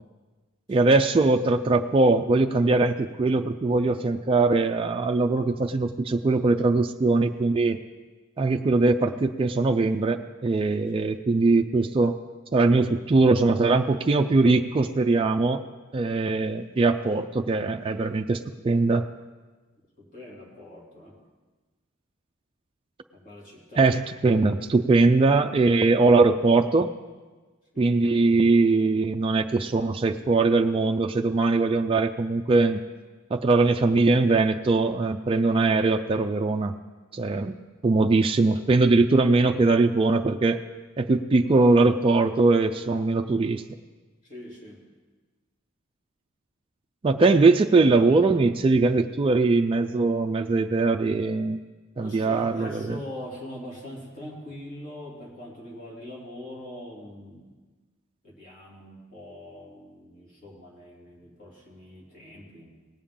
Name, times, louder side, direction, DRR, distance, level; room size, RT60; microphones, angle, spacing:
voice 1, 0.7-7.8 8.4-12.2 12.5-15.6 15.9-19.1 23.8-26.9 27.8-32.8 33.3-36.7 37.1-37.5 37.8-40.6 41.0-43.6 47.0-51.6 52.0-53.0, right 3 dB, 25° right, 4 dB, 0.3 m, -21 dB
voice 2, 10.7-11.2 20.0-21.2 23.1-23.8 27.7-27.9 44.2-44.8 52.0-57.6 58.2-62.7, left 1 dB, 40° left, -4 dB, 2.8 m, -42 dB
18.5 x 8.6 x 3.7 m, 1.3 s
head